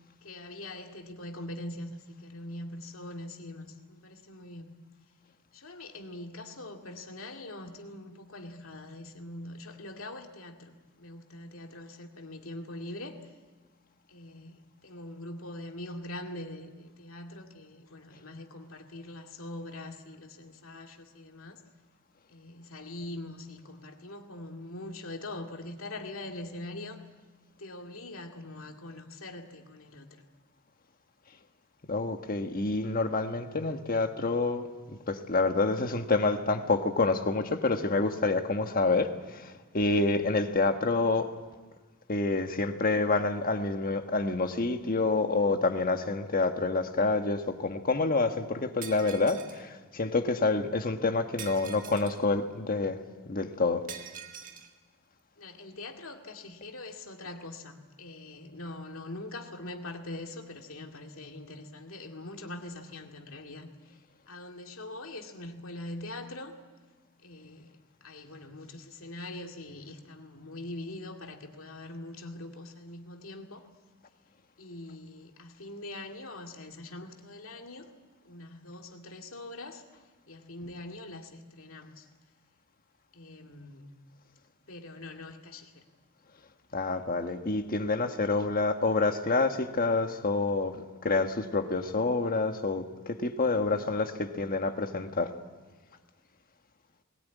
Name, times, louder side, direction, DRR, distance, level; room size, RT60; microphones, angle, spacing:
voice 1, 0.2-4.7 5.5-13.2 14.1-21.6 22.3-27.0 27.6-30.1 55.4-63.7 64.3-66.6 67.2-67.7 68.0-73.6 74.6-77.9 78.2-79.8 80.3-82.1 83.1-83.9 84.7-85.8, left 2 dB, 80° left, 3 dB, 2.3 m, -43 dB
voice 2, 31.9-41.3 42.1-53.0 53.3-53.8 86.7-95.3, left 3 dB, 45° left, 7 dB, 1.4 m, -28 dB
Shatter, 48.8-49.6 51.4-52.2 53.9-54.7, right 7 dB, 40° right, 1.7 m, -44 dB
20.5 x 18.5 x 9.3 m, 1.4 s
head